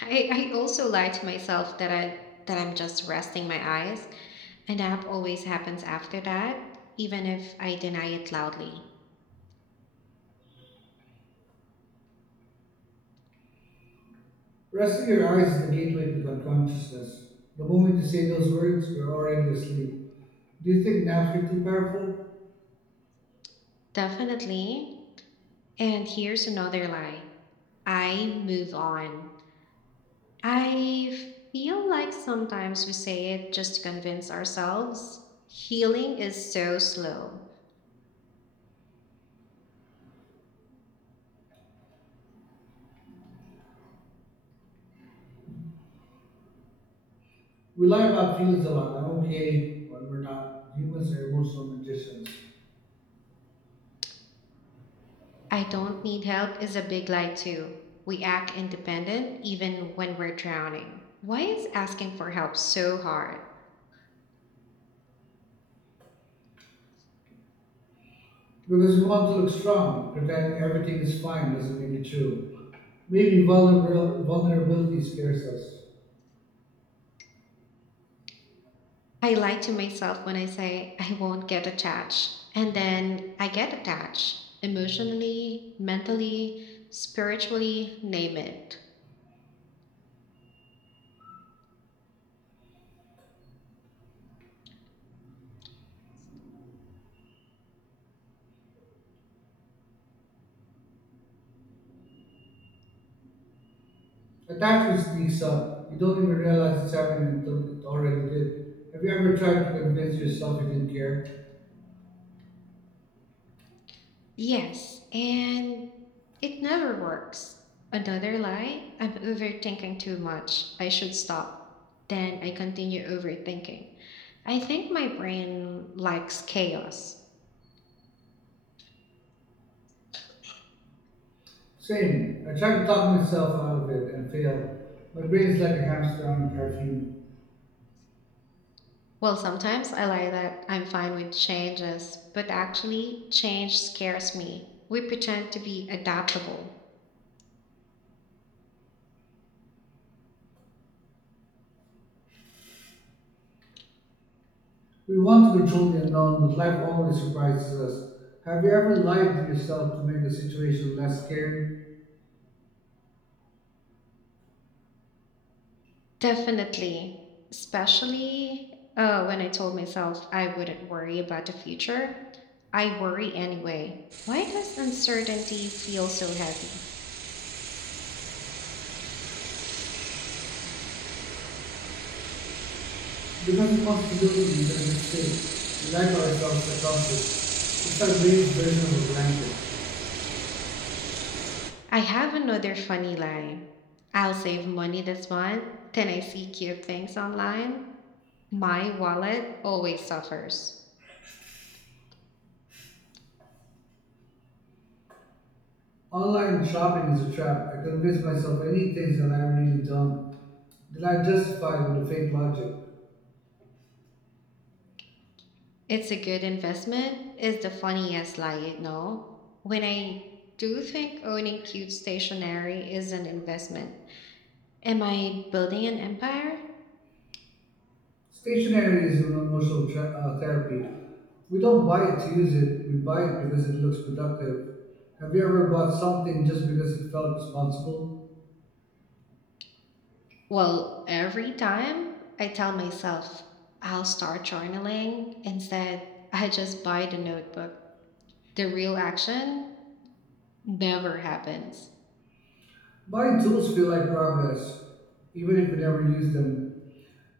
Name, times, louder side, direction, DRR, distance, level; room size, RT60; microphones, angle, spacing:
voice 1, 0.0-2.1 2.5-6.5 7.0-8.8 23.9-24.9 25.8-27.2 27.9-29.3 30.4-31.3 31.5-35.2 35.5-37.4 55.5-57.7 58.1-60.9 61.2-63.4 79.2-82.3 82.5-84.3 84.6-88.5 113.9-114.0 114.4-115.8 116.6-117.5 117.9-121.5 122.1-127.1 130.1-130.6 139.2-144.6 144.9-146.7 166.2-167.1 167.5-168.6 169.0-172.1 172.7-173.9 174.3-176.8 191.9-193.6 194.1-195.6 195.9-197.8 198.5-200.7 215.9-219.2 219.6-220.2 220.6-224.4 224.8-226.6 240.5-242.1 242.4-243.4 243.8-246.0 246.3-247.7 248.6-249.6 250.6-251.9, left 7 dB, 55° left, 8 dB, 0.4 m, -29 dB
voice 2, 14.7-17.2 17.6-19.9 20.6-22.1 45.5-45.6 47.8-50.5 50.7-52.4 68.7-72.4 73.1-75.8 91.2-91.3 96.3-96.4 104.5-108.5 108.9-111.2 131.8-134.7 135.1-137.1 152.6-152.9 155.1-158.0 158.4-161.6 183.4-185.4 185.7-187.2 187.8-189.5 201.2-201.8 202.7-202.9 206.1-210.2 210.9-212.7 228.4-230.9 231.5-234.6 235.2-238.0 253.1-254.7 255.3-256.7, equal, 5° right, -2 dB, 1.1 m, -24 dB
cicadas & wind, 174.1-191.7, right 7 dB, 50° right, 0.4 m, -34 dB
4.2 x 3.8 x 3.0 m, 1.2 s
cardioid pair, 90°, 20 cm